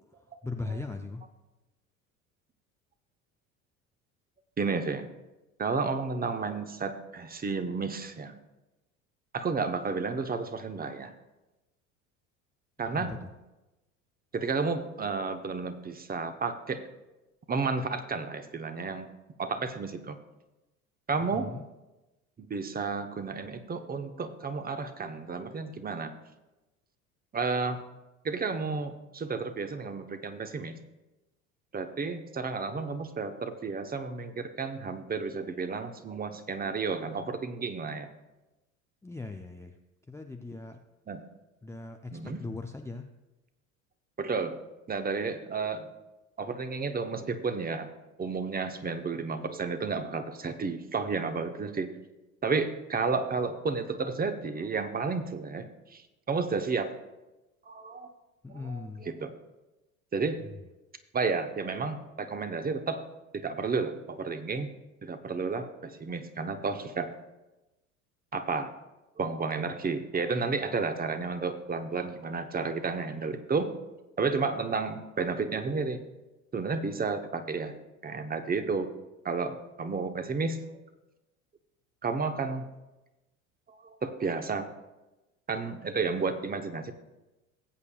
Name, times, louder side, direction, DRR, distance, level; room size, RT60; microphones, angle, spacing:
voice 1, 0.4-1.2 12.8-13.2 21.3-21.6 39.0-39.8 40.1-40.8 41.6-43.1 58.4-59.1 60.4-60.6, left 3 dB, 5° left, 3 dB, 0.6 m, -39 dB
voice 2, 4.6-5.1 5.6-8.4 9.3-11.1 12.8-13.1 14.3-16.8 17.5-19.1 19.4-20.2 21.1-21.5 22.4-26.1 27.3-27.8 28.2-30.8 31.7-38.1 41.1-41.2 42.1-42.4 44.2-44.5 44.9-45.9 46.4-47.9 48.2-51.9 52.4-56.0 56.3-56.9 57.7-58.1 58.7-59.3 60.1-60.4 61.1-63.0 63.3-64.7 65.0-67.1 68.3-68.7 69.2-73.8 74.2-76.0 76.5-77.8 78.0-78.9 79.2-80.6 82.0-82.7 83.7-84.7 85.5-86.9, right 4 dB, 20° right, 8 dB, 1.0 m, -32 dB
19.0 x 8.2 x 2.3 m, 1.0 s
hypercardioid pair, 70°, 41 cm